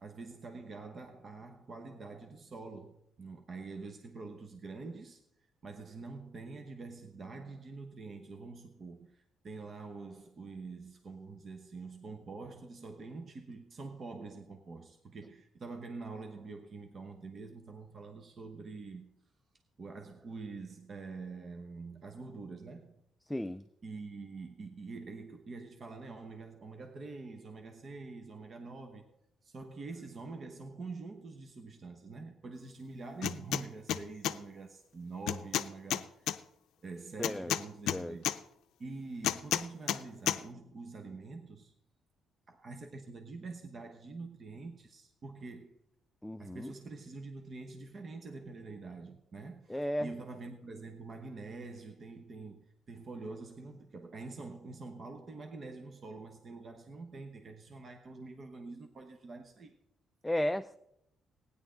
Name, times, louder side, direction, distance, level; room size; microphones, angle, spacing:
voice 1, 0.0-5.2 5.6-19.1 19.8-23.0 23.8-29.2 29.4-36.3 36.8-38.4 38.8-41.7 42.5-45.8 46.4-59.8, right 3 dB, 45° right, 1.0 m, -46 dB
voice 2, 23.3-23.6 37.2-37.5 37.9-38.2 46.2-46.7 49.7-50.1 60.2-60.8, left 1 dB, 5° left, 0.3 m, -34 dB
sound 1, 33.2-33.6 33.9-34.4 35.3-36.4 37.2-38.4 39.2-40.0 40.3-40.4, left 11 dB, 85° left, 0.4 m, -31 dB
16.0 x 9.8 x 3.8 m
cardioid pair, 90°, 0 cm